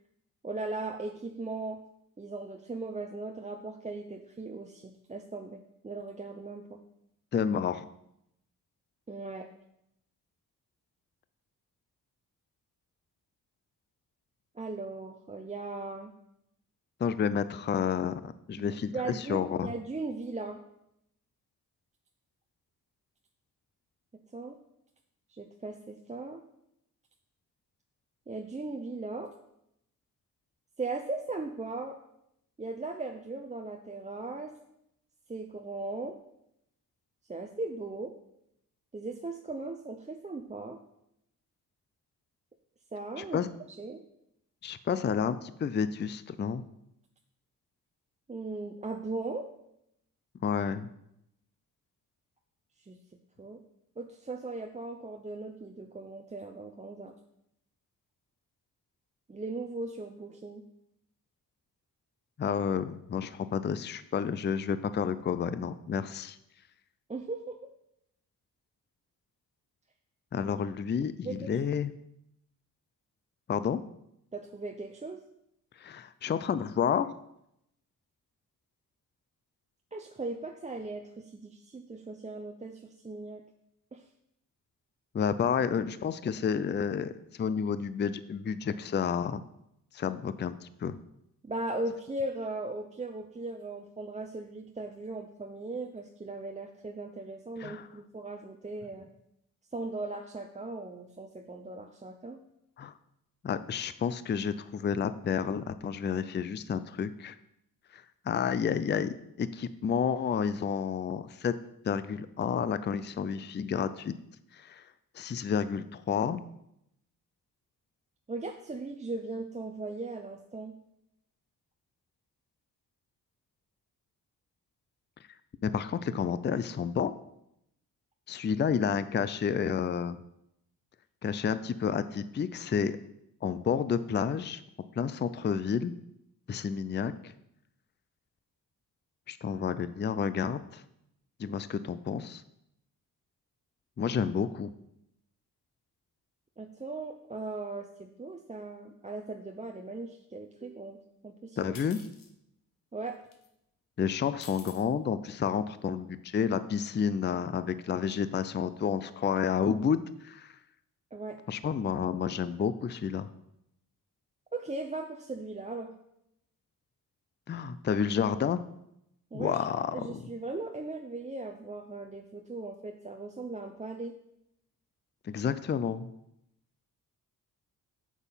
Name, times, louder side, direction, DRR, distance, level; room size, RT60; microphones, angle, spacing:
voice 1, 0.4-1.8 2.2-6.8 9.1-9.5 14.5-16.1 18.6-20.6 24.3-24.6 25.3-26.4 28.3-29.4 30.8-32.0 32.6-34.5 35.3-36.2 37.3-38.1 38.9-40.8 42.9-43.4 43.7-44.0 48.3-49.5 52.8-53.0 53.4-53.6 54.0-57.1 59.3-60.6 67.1-67.6 71.2-71.5 74.3-75.2 79.9-83.4 83.9-84.1 91.4-99.1 99.7-102.4 118.3-120.7 146.6-151.6 152.9-153.2 161.1-161.4 164.5-165.9 169.3-169.7 169.9-174.1, right 3 dB, 20° right, 4 dB, 0.7 m, -38 dB
voice 2, 7.3-7.8 17.0-18.9 19.3-19.7 43.2-43.5 44.6-46.6 50.4-50.9 62.4-66.4 70.3-71.9 73.5-73.8 75.8-77.1 85.1-87.1 87.4-89.4 89.9-90.5 90.8-91.0 97.6-97.9 102.8-102.9 103.4-107.4 107.9-111.5 111.8-114.1 114.5-114.8 115.2-116.4 125.6-127.1 128.3-130.2 131.2-133.0 133.4-134.6 135.0-135.9 136.5-137.3 139.3-140.8 141.4-142.4 144.0-144.7 151.6-152.0 154.0-160.5 161.5-163.3 167.5-168.6 169.3-170.2 175.3-176.1, left 7 dB, 30° left, 14 dB, 0.4 m, -30 dB
Dropping Fork Linoleum, 151.7-152.3 153.3-153.5 154.4-154.8, left 6 dB, 65° left, 1.3 m, -48 dB
8.1 x 7.2 x 5.6 m, 0.80 s
cardioid pair, 90°, 36 cm